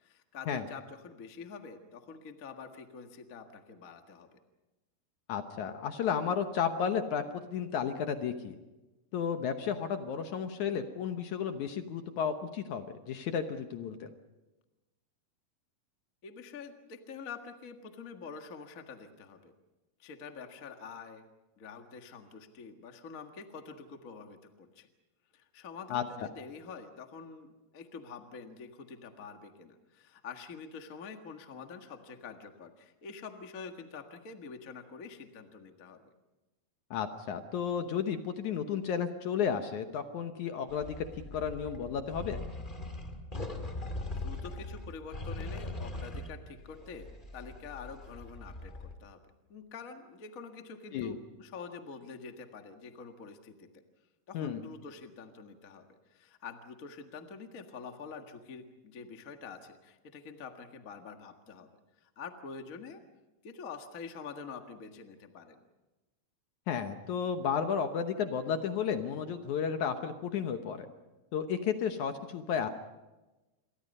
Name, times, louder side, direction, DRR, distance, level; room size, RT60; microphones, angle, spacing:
voice 1, 0.0-4.4 16.2-19.5 20.0-21.2 21.6-24.9 25.3-36.1 44.2-49.2 49.5-53.7 54.3-61.7 62.0-63.0 63.4-65.6, left 5 dB, 50° left, 5 dB, 0.9 m, -46 dB
voice 2, 5.3-8.6 9.1-14.1 25.9-26.3 36.9-41.1 41.3-42.4 50.9-51.1 54.3-54.6 66.7-70.9 71.3-72.7, left 7 dB, 70° left, 7 dB, 2.0 m, -33 dB
sound 1, 40.7-48.9, left 2 dB, 20° left, 1.4 m, -41 dB
29.0 x 23.0 x 5.5 m, 1.1 s
omnidirectional pair, 4.4 m